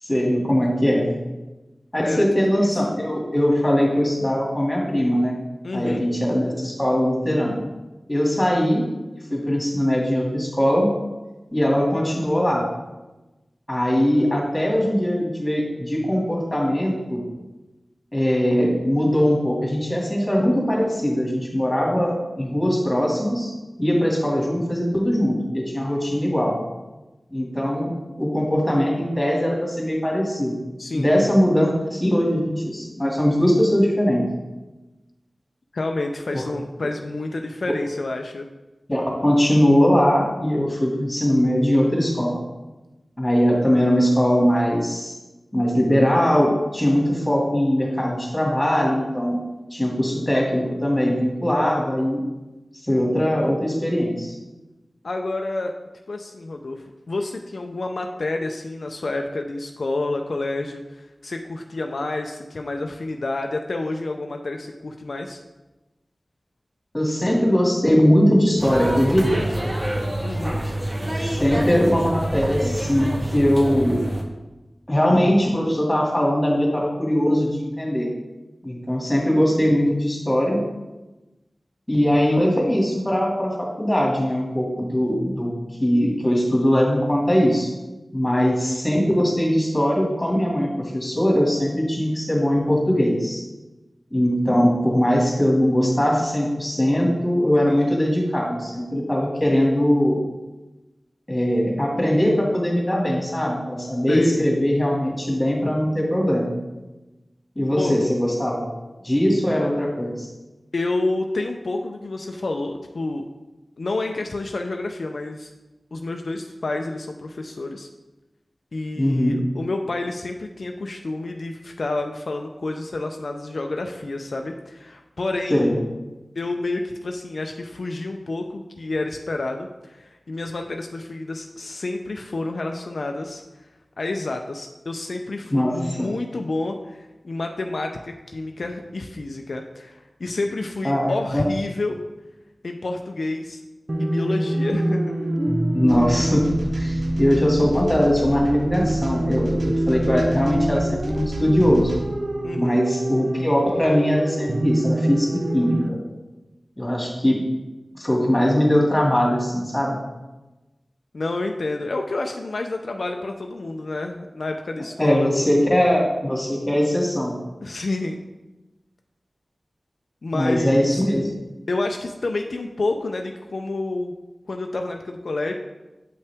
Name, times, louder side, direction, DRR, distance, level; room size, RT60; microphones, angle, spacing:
voice 1, 0.0-1.2 1.9-5.4 5.7-7.6 8.1-8.9 9.3-10.9 11.5-12.7 13.7-17.3 18.1-23.5 23.8-26.6 27.3-30.6 30.9-34.3 36.3-36.4 38.9-42.4 43.2-45.1 45.5-49.4 49.7-52.2 52.9-54.3 66.9-69.5 71.2-74.0 74.9-78.1 78.6-80.6 81.9-85.5 85.8-87.7 88.1-93.4 94.1-100.2 101.3-106.5 107.6-108.6 109.0-110.3 119.0-119.4 125.5-125.8 135.5-136.1 140.8-141.4 145.7-146.5 146.8-151.9 152.5-156.0 156.8-157.5 157.9-160.0 165.0-167.4 170.3-171.3, equal, 15° left, -2 dB, 2.2 m, -21 dB
voice 2, 2.5-2.8 5.6-6.0 30.8-31.1 35.7-38.5 55.0-55.7 56.1-65.4 70.2-70.6 97.7-98.0 104.1-104.4 107.8-108.0 110.7-113.2 113.8-115.5 115.9-117.9 118.7-125.6 126.4-133.4 134.0-142.0 142.6-143.6 144.0-145.1 152.4-152.8 161.1-165.7 167.6-168.2 170.2-170.9 171.7-174.1 174.5-175.5, left 2 dB, 75° left, 3 dB, 0.4 m, -29 dB
sound 1, 68.6-74.2, right 1 dB, 30° right, 1.2 m, -26 dB
sound 2, 143.9-155.9, right 1 dB, 45° right, 0.4 m, -26 dB
sound 3, 145.9-152.0, equal, 80° right, 0.8 m, -33 dB
7.9 x 5.6 x 3.4 m, 1.1 s
wide cardioid pair, 65°, 0 cm